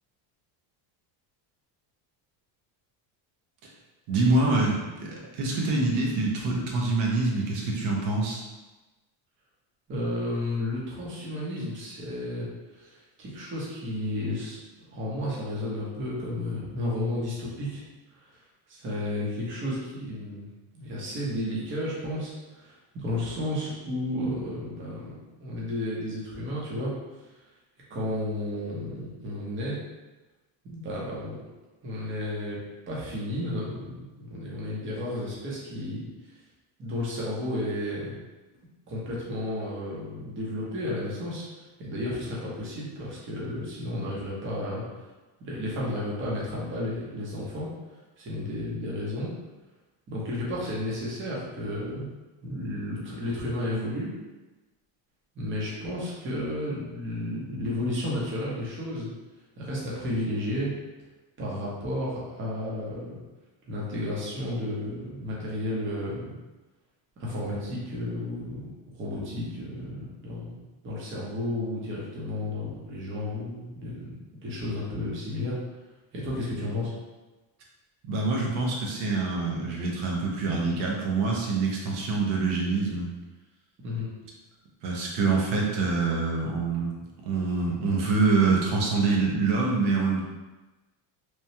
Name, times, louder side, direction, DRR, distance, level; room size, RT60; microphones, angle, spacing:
voice 1, 4.1-8.4 78.1-83.1 84.8-87.0 87.2-90.2, right 3 dB, 85° right, -2 dB, 0.9 m, -25 dB
voice 2, 9.9-12.5 12.7-14.6 14.9-17.8 18.3-18.4 18.7-26.9 27.9-29.8 30.6-31.4 31.8-32.6 32.9-36.3 36.8-38.1 38.9-41.4 41.8-44.8 45.4-47.7 48.2-49.3 50.1-52.1 52.4-54.1 55.4-59.1 59.6-60.7 61.4-63.2 63.7-66.3 67.2-75.6 76.1-76.9 83.8-84.1, left 1 dB, 25° right, -5 dB, 0.7 m, -32 dB
3.1 x 2.2 x 2.7 m, 1.1 s
cardioid pair, 145°, 47 cm